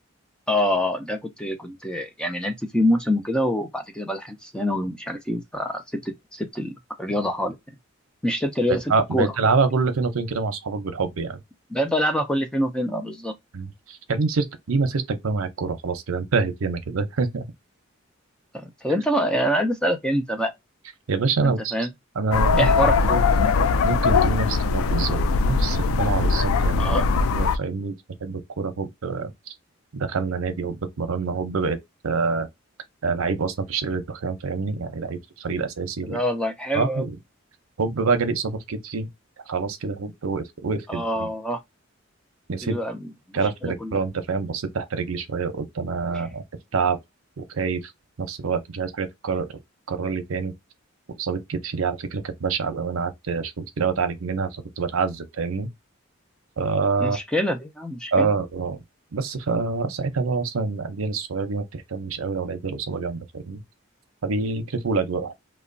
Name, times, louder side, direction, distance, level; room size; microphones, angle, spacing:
voice 1, 0.5-6.7 7.0-7.6 8.2-8.8 9.1-9.3 11.7-13.3 18.5-20.5 21.4-21.9 22.6-23.4 26.8-27.0 36.1-37.1 40.9-41.6 42.6-43.0 43.3-44.0 57.0-58.3, equal, 5° left, 0.4 m, -25 dB
voice 2, 8.7-11.4 13.5-17.5 18.9-19.0 21.1-21.9 22.2-23.3 23.8-26.9 27.4-27.9 28.2-29.5 29.9-31.8 32.0-32.5 33.0-36.2 36.7-37.1 37.8-39.1 39.5-41.3 42.5-42.8 43.3-46.4 46.7-47.0 47.4-47.9 48.2-49.5 49.9-50.5 51.2-55.7 56.6-57.2 58.1-58.8 59.1-63.6 64.2-65.3, right 4 dB, 80° right, 0.6 m, -26 dB
city night with dogs barking from distance, 22.3-27.6, left 4 dB, 75° left, 0.3 m, -20 dB
2.9 x 2.1 x 2.5 m
head